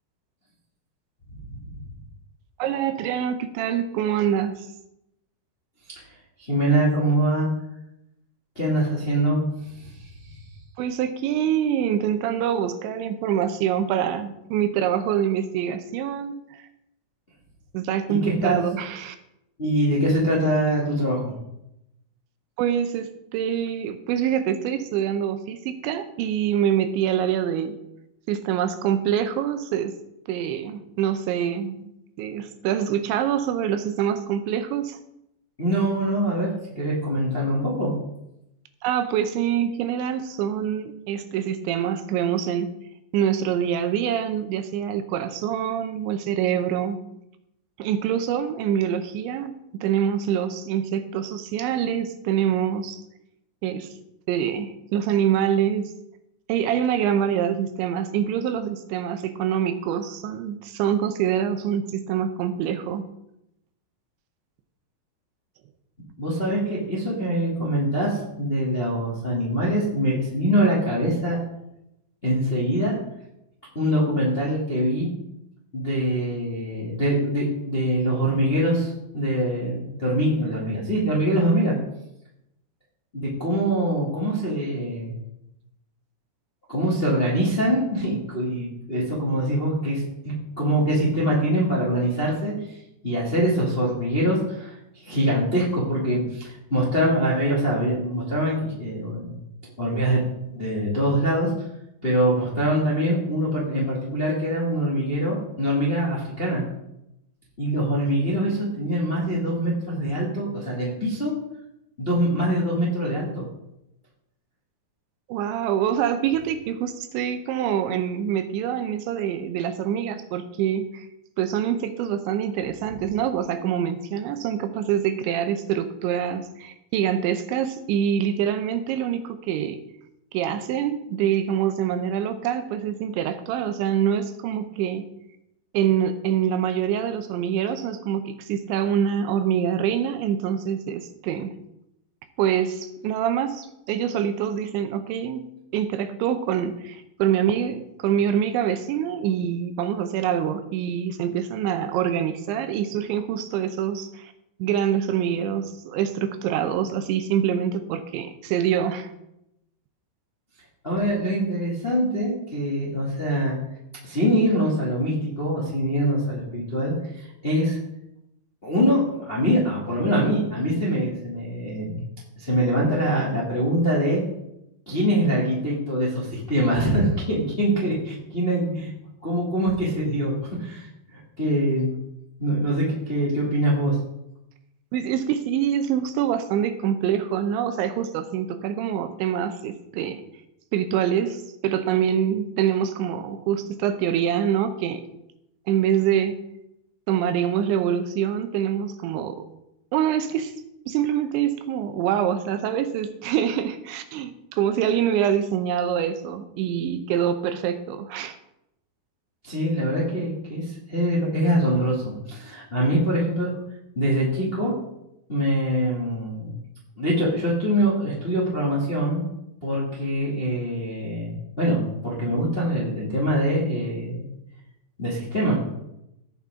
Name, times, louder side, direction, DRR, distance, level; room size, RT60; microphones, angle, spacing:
voice 1, 2.6-4.7 10.8-16.6 17.7-19.2 22.6-27.8 28.3-29.9 30.3-31.9 32.2-35.0 38.8-42.7 43.1-47.0 47.8-49.5 49.8-53.0 53.6-53.9 54.3-55.9 56.5-63.1 115.3-121.1 121.4-129.8 130.3-135.0 135.7-141.6 142.4-154.3 154.6-159.1 184.9-190.2 190.7-195.0 195.7-196.4 197.1-199.5 199.9-200.5 200.9-208.4, right 9 dB, 80° right, 9 dB, 2.9 m, -25 dB
voice 2, 6.4-7.5 8.5-9.4 9.8-9.9 10.2-10.3 18.1-18.6 19.6-21.3 35.6-37.9 66.2-71.4 72.2-73.0 73.7-75.1 75.7-81.7 83.1-85.2 86.7-92.5 93.0-94.7 95.0-99.4 99.8-100.2 100.5-101.5 102.0-106.6 107.6-111.3 112.0-113.5 160.8-163.5 164.0-167.8 168.6-172.0 172.4-174.2 174.8-178.9 179.2-180.9 181.4-181.9 182.4-184.0 209.4-213.5 213.9-214.7 215.3-216.5 217.0-219.2 219.6-224.2 225.0-225.5, right 1 dB, 30° left, -5 dB, 1.0 m, -24 dB
17.0 x 5.9 x 3.6 m, 0.82 s
omnidirectional pair, 5.4 m